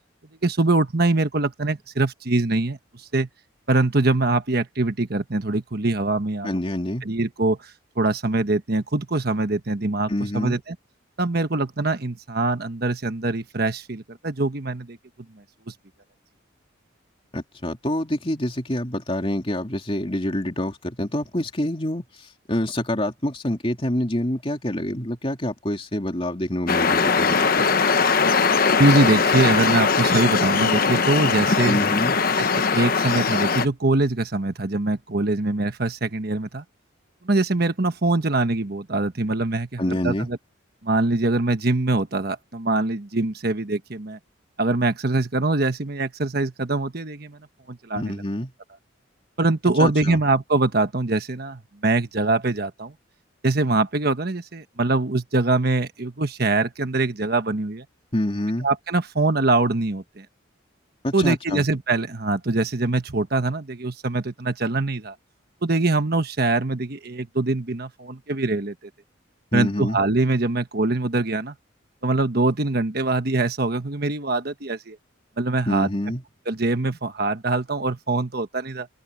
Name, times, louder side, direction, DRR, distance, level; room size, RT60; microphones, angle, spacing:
voice 1, 0.4-3.3 3.7-6.5 7.0-10.7 11.2-15.0 15.7-15.8 28.8-31.8 32.4-36.6 37.2-40.4 40.8-44.2 44.6-47.4 47.7-48.2 49.4-52.9 53.4-57.8 58.6-60.2 61.1-65.2 65.6-68.7 69.5-71.5 72.0-75.0 75.4-75.9 76.5-78.9, right 2 dB, 50° right, 1.3 m, -23 dB
voice 2, 6.4-7.1 10.1-10.6 17.3-22.0 22.5-27.7 31.6-32.2 39.8-40.3 47.9-48.5 49.8-50.2 58.1-58.7 61.0-61.6 69.5-70.0 75.7-76.2, left 1 dB, 30° left, 2.9 m, -26 dB
sound 1, 26.7-33.6, left 5 dB, 45° left, 1.0 m, -20 dB
open air
head